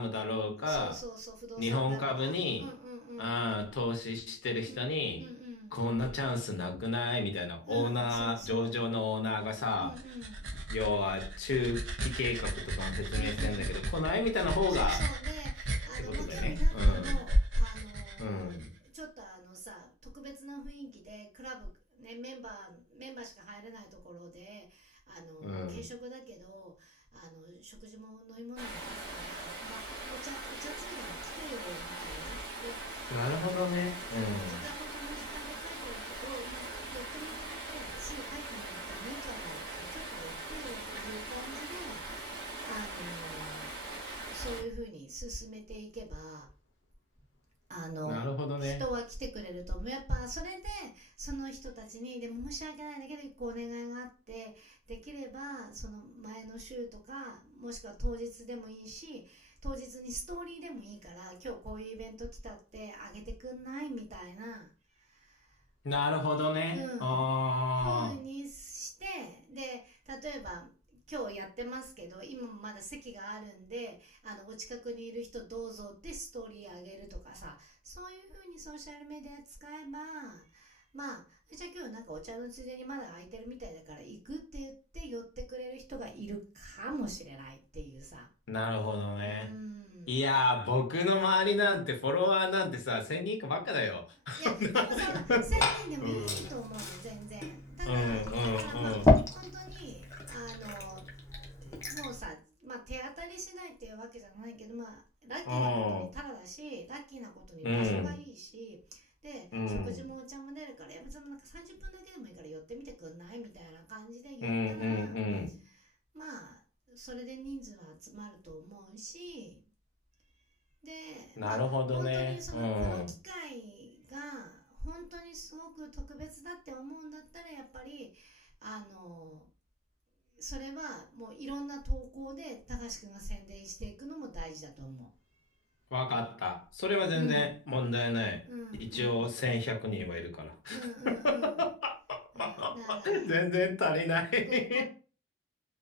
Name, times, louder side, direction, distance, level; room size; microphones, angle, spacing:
voice 1, 0.0-0.9 1.6-2.6 3.2-5.2 5.7-9.9 10.7-15.0 16.0-17.1 18.2-18.7 25.4-25.8 33.1-34.6 48.1-48.8 65.8-68.1 88.5-89.5 90.1-95.4 96.0-96.4 97.9-99.1 105.5-106.1 107.6-108.1 109.5-110.0 114.4-115.5 121.4-123.1 135.9-138.4 138.8-140.8 141.1-144.8, left 3 dB, 85° left, 0.6 m, -31 dB
voice 2, 0.6-3.4 4.6-5.8 7.6-8.9 9.5-10.5 13.1-13.7 14.7-33.7 34.1-43.7 44.0-46.5 47.7-48.3 48.6-64.7 65.0-65.6 66.7-67.3 67.8-70.7 71.1-88.3 89.2-90.2 94.3-101.1 101.6-115.2 115.6-115.9 116.1-116.6 116.9-119.6 120.8-129.5 130.4-135.1 137.1-137.5 138.4-139.3 140.7-141.7 142.3-143.3 144.5-144.8, right 1 dB, 35° right, 0.6 m, -43 dB
sound 1, 9.7-18.7, right 1 dB, 85° right, 0.5 m, -32 dB
Stream, 28.6-44.6, right 2 dB, 55° right, 0.9 m, -41 dB
Glass / Fill (with liquid), 95.1-102.2, left 2 dB, 15° left, 0.3 m, -33 dB
2.5 x 2.2 x 2.3 m
head